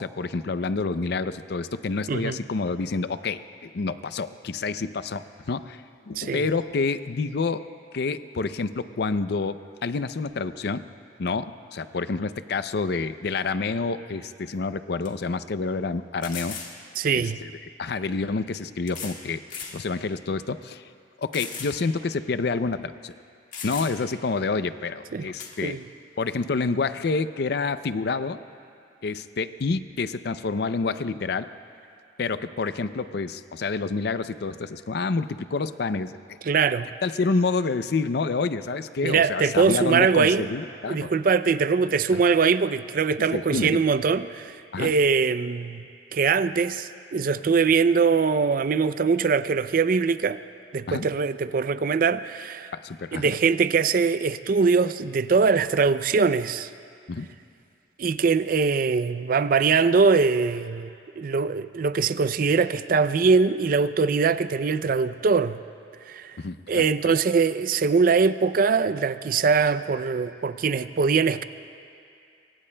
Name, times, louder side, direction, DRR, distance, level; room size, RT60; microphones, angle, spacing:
voice 1, 0.0-7.6 7.9-10.8 11.2-16.6 17.1-17.5 17.8-19.4 19.7-20.8 21.2-23.1 23.6-25.8 26.2-28.4 29.0-31.5 32.2-36.4 37.0-41.1 42.1-42.2 43.3-43.8 44.7-44.9 50.9-51.1 52.7-53.3 57.1-57.3 66.4-66.9, left 4 dB, 65° left, 12 dB, 0.5 m, -28 dB
sound 1, 14.4-14.5 15.0-15.1 16.2-16.8 17.9-18.0 18.9-19.2 19.5-19.8 20.3-20.4 21.3-21.8 22.1-22.2 23.1-23.2 23.5-24.1 25.4-25.6, left 6 dB, 45° left, 1.8 m, -37 dB
voice 2, 17.0-17.4 25.1-25.3 25.6-25.8 36.5-36.9 39.0-40.5 40.9-45.9 46.1-50.4 50.7-52.7 53.1-56.7 58.0-65.6 66.1-66.3 66.7-71.4, right 5 dB, 50° right, 13 dB, 0.4 m, -22 dB
26.5 x 24.0 x 2.2 m, 2.4 s
head